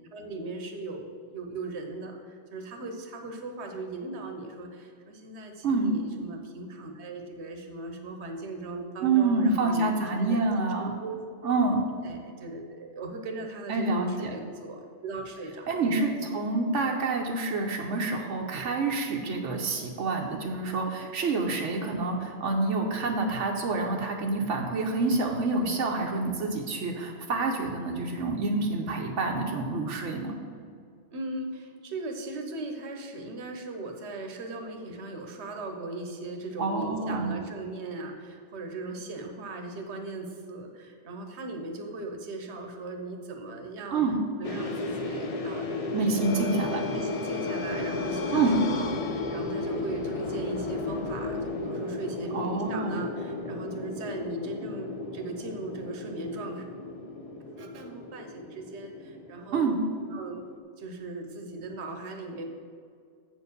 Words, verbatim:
它里面是有有有人的，就是他会他会说话，就是引导你说说现在请你嗯。什么平躺在这个什么什么环境中当中，嗯，然后放下杂念眼睛深呼吸。啊，嗯。哎，对对对，我会跟着他的哎，这种指了解。令做，直到睡着。哎，你是从大概就是什么时候开始这个习惯的？就是说是有谁可能，呃，你有看到他做，然后他给你反馈很小很有效，还是说你自己去发掘的呢？就这种音频陪伴的这种入睡呢？嗯，这个其实最一开始应该是我在社交媒体上有刷到过一些这种冥想啊、哦。正念啊，或者这种显化这些关键词，然后它里面就会有介绍说你怎么样能嗯。让自己，啊，内心静下来。内心静下来，然后心情平嗯。稳。然后它就会推荐一些方法，就比如说睡前冥想啊，哦。然后就是在你真正这个进入这个睡眠状态说半梦半醒之间，然后，嗯。呃，就是自己的脑海里面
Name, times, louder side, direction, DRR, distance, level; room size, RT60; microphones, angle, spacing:
voice 1, 0.1-11.5 12.0-16.0 31.1-44.0 44.4-45.7 46.0-46.5 46.9-56.7 57.6-59.8 60.1-60.4 60.8-62.4, right 2 dB, 70° right, 3 dB, 1.2 m, -38 dB
voice 2, 9.0-10.9 11.4-11.8 13.7-14.3 15.7-30.3 36.6-37.4 43.9-44.2 45.9-46.8 48.3-48.7 52.3-53.0 59.5-59.8, right 3 dB, 85° right, 1 dB, 1.2 m, -27 dB
sound 1, 44.4-60.6, left 2 dB, 40° left, 0.6 m, -35 dB
sound 2, 46.2-51.5, left 5 dB, 65° left, 0.9 m, -38 dB
7.8 x 4.6 x 6.6 m, 2.2 s
omnidirectional pair, 1.2 m